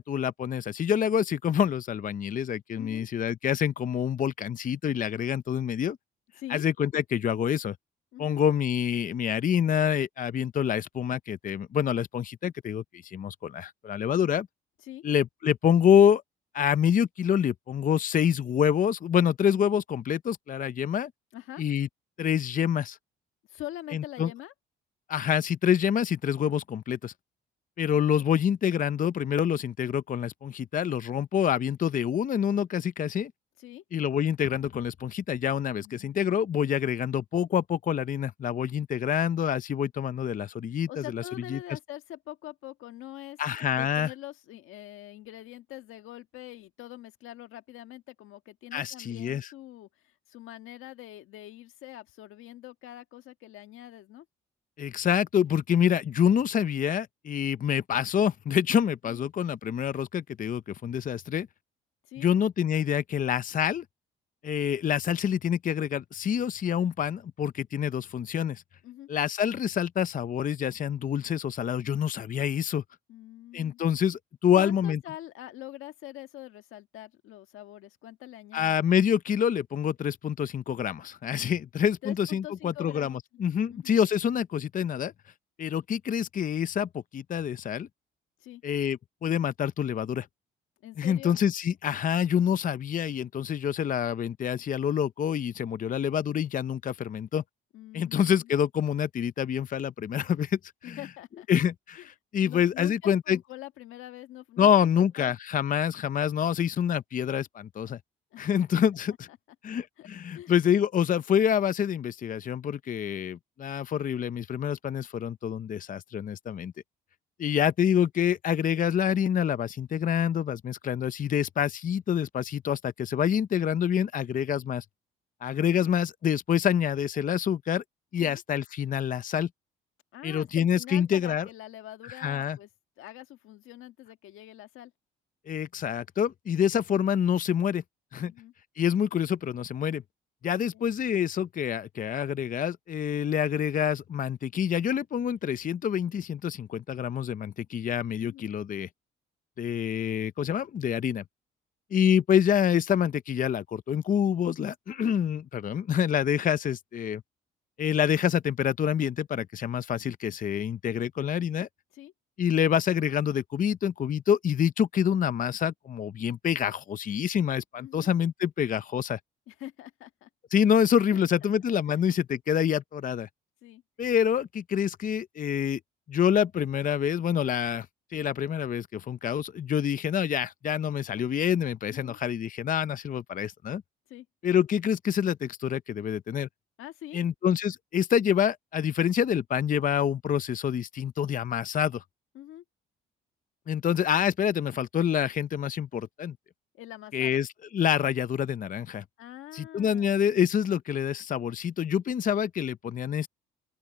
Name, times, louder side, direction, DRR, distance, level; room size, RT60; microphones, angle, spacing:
voice 1, 0.0-6.0 6.5-7.8 8.2-14.5 15.0-16.2 16.5-21.1 21.6-21.9 22.2-23.0 23.9-24.3 25.1-27.1 27.8-33.3 33.9-41.2 41.5-41.6 43.4-44.1 48.7-49.5 54.8-61.5 62.2-63.8 64.4-68.6 69.1-72.8 73.5-75.0 78.5-85.1 85.6-87.9 88.6-90.3 91.0-97.4 97.9-101.0 101.5-103.4 104.6-108.0 108.4-109.3 109.6-116.7 117.4-124.8 125.4-127.8 128.1-129.5 130.2-131.5 132.0-132.6 135.5-137.8 138.1-138.3 138.8-140.0 140.4-148.9 149.6-151.2 151.9-157.2 157.8-161.7 162.4-169.2 170.5-173.3 174.0-175.8 176.1-177.9 178.1-183.8 184.4-186.5 187.1-192.0 193.7-196.4 197.1-197.5 197.7-199.0 199.5-203.3, left 9 dB, 40° left, 0.6 m, -27 dB
voice 2, 21.3-21.6 23.5-24.5 33.6-33.8 35.8-36.1 40.9-43.4 43.7-54.2 59.0-59.3 62.0-62.3 68.8-69.1 73.1-73.8 74.6-78.8 82.0-83.2 83.7-84.0 88.4-88.6 90.8-91.4 97.7-98.5 100.8-101.5 102.0-102.1 102.4-105.3 108.3-108.6 109.3-109.4 109.7-110.1 110.3-110.5 128.2-128.4 130.1-132.7 133.0-134.9 138.2-138.5 140.4-140.9 148.2-148.5 161.9-162.1 167.8-168.1 169.5-170.3 171.1-171.2 171.9-172.0 173.6-173.8 181.9-182.2 184.1-184.3 186.8-187.2 192.3-192.6 196.7-197.4 199.2-200.1, left 14 dB, 85° left, 1.7 m, -44 dB
open air
cardioid pair, 90°, 21 cm